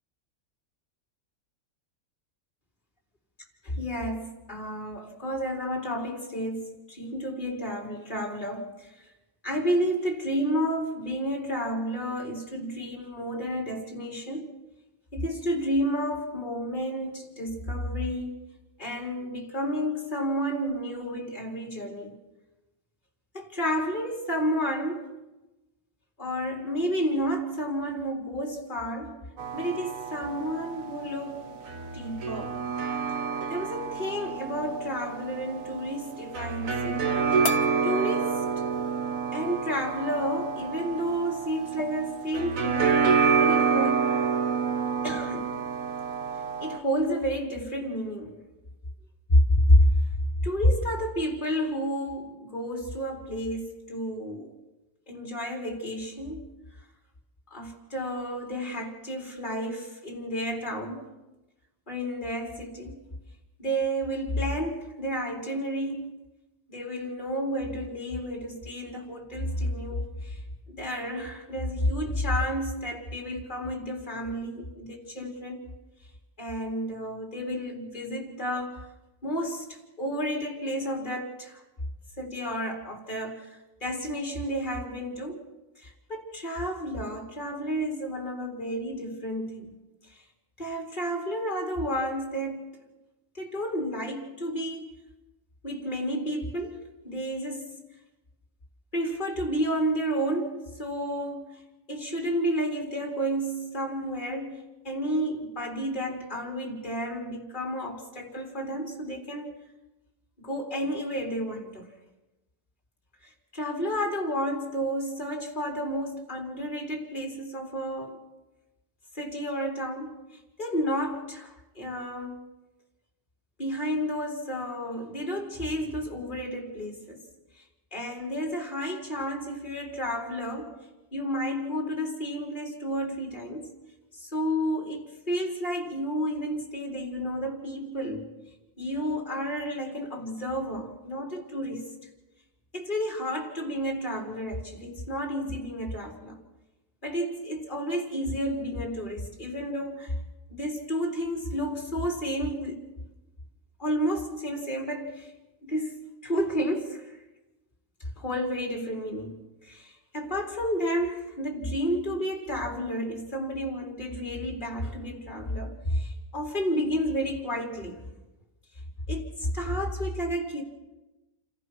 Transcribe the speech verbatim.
Yes, uh, of course, as our topic states, dream to be a travel traveler. I believe the dream of being a traveler is to dream more than a destination. It is to dream of moment, discovery, and becoming someone new with every journey. A traveler is someone, or maybe not someone who goes far, but it is someone who looks deeper. There was a thing about traveler and tourist, if I may say. Tourist and traveler, even though seems like a same thing, it holds a very different meaning. Tourists are the people who goes to a place to enjoy a vacation after their hectic life in their town or in their city. They will plan their itinerary. They will know where to live, where to stay in the hotels they knew. There, there's a huge chance that they will come with their family, with their children, and uh, they will visit the most overrated place of that city or of the destination they have been to. But traveler, traveler is one of a very different thing. Tra- traveler are the ones that they don't like to be with many people. They just prefer to be on their own. So it shouldn't be like if they are going somewhere, anybody that are with them become an obstacle for them. So they can go anywhere they want to. Traveler are the ones those search for the most underrated places of a city or a town. They're not um, behind those, uh, they don't chase those overrated places. And there's a high chance if you're a traveler, you might go to the same place two or three times. So it feels like you even stay there, you know the people. You are like an observer, not a tourist. It's very hard to being a traveler actually. It's not easy being a traveler. But it's it's always easier being a tourist. Even though these two things look so same, almost same same, but these two things hold very different meaning. Apart from them, the dream to be a traveler, if somebody wanted really bad to be a traveler, often begins very quietly. It starts with like a kid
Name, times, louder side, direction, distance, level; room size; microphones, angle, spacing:
voice 1, 3.6-8.9 9.4-14.5 15.1-18.4 18.8-22.2 23.3-25.2 26.2-29.2 29.5-31.5 31.9-32.6 33.5-37.1 37.8-38.5 39.3-44.2 45.0-45.7 46.6-48.4 49.3-49.4 49.7-49.9 50.4-54.5 55.1-56.5 57.5-61.2 61.9-63.0 63.6-66.2 66.7-70.4 70.7-75.6 76.4-78.9 79.2-81.6 82.2-85.5 85.8-89.8 90.1-90.2 90.6-92.9 93.3-94.9 95.6-97.8 98.9-101.6 101.9-109.5 110.4-111.9 113.5-118.2 119.1-120.2 120.6-122.4 123.6-127.3 127.9-130.8 131.1-133.7 134.1-138.3 138.8-141.9 142.7-146.4 147.0-150.1 150.5-152.9 153.8-155.3 155.6-157.2 158.2-168.0 169.1-170.6, equal, 35° left, 4.1 m, -31 dB
sound 1, 29.4-46.8, right 5 dB, 85° right, 1.8 m, -28 dB
sound 2, 37.4-39.1 39.5-39.6 41.1-41.2 41.5-42.2, left 6 dB, 55° left, 1.3 m, -37 dB
29.5 x 14.5 x 6.2 m
omnidirectional pair, 1.4 m